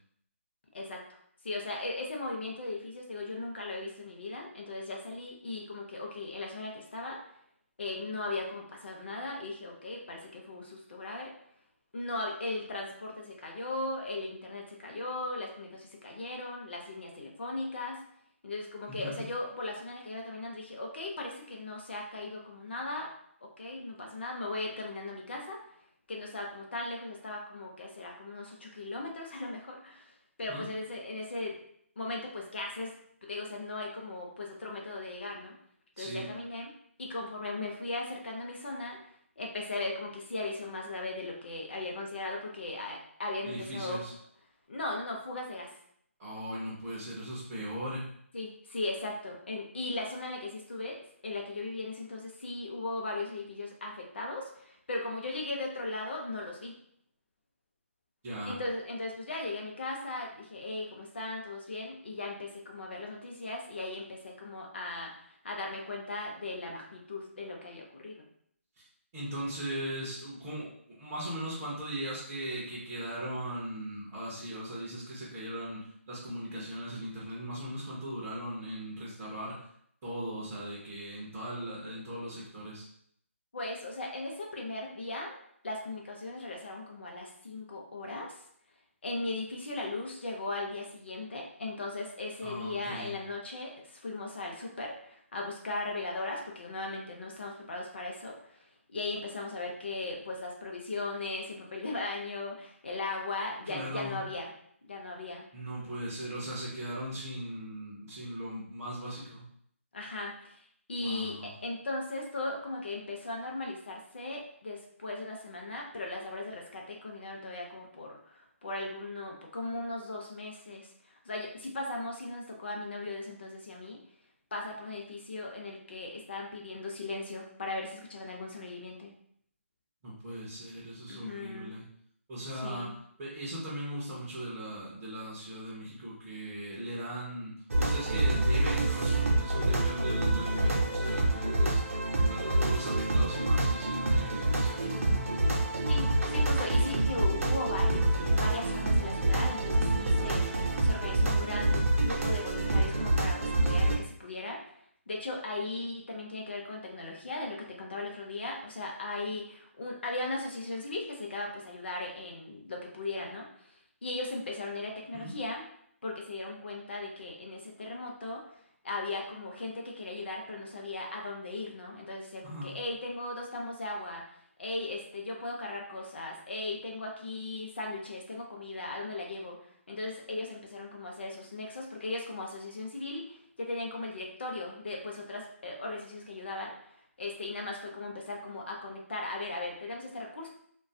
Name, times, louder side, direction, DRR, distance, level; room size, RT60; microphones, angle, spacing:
voice 1, 1.4-7.2 7.8-11.3 11.9-18.0 18.4-23.1 23.6-25.6 26.1-30.1 30.4-31.6 32.0-32.9 33.2-35.5 36.0-36.7 37.0-39.0 39.4-44.0 44.7-45.7 48.3-56.7 58.5-65.1 65.4-68.2 83.5-85.4 85.6-88.4 89.0-104.5 104.8-105.4 109.9-110.6 110.9-124.0 124.5-129.1 131.1-131.8 132.5-132.9 145.9-146.0 146.3-154.6 155.1-163.7 164.0-165.6 166.0-168.4 168.8-174.2 174.6-186.7 187.2-190.5, left 2 dB, 50° left, 0 dB, 0.6 m, -37 dB
voice 2, 18.9-19.2 30.5-30.7 36.0-36.3 43.4-44.1 46.2-48.1 58.2-58.6 69.1-79.7 80.0-82.8 92.4-93.2 103.7-104.2 105.5-109.4 111.0-111.5 130.0-131.8 132.3-132.9 133.2-137.5 137.8-141.8 142.3-145.1 165.1-165.3 172.4-172.8, right 1 dB, 10° right, -10 dB, 0.3 m, -38 dB
sound 1, 137.7-154.0, right 1 dB, 75° right, 0.5 m, -27 dB
2.3 x 2.2 x 2.6 m, 0.66 s
hypercardioid pair, 175°, 7 cm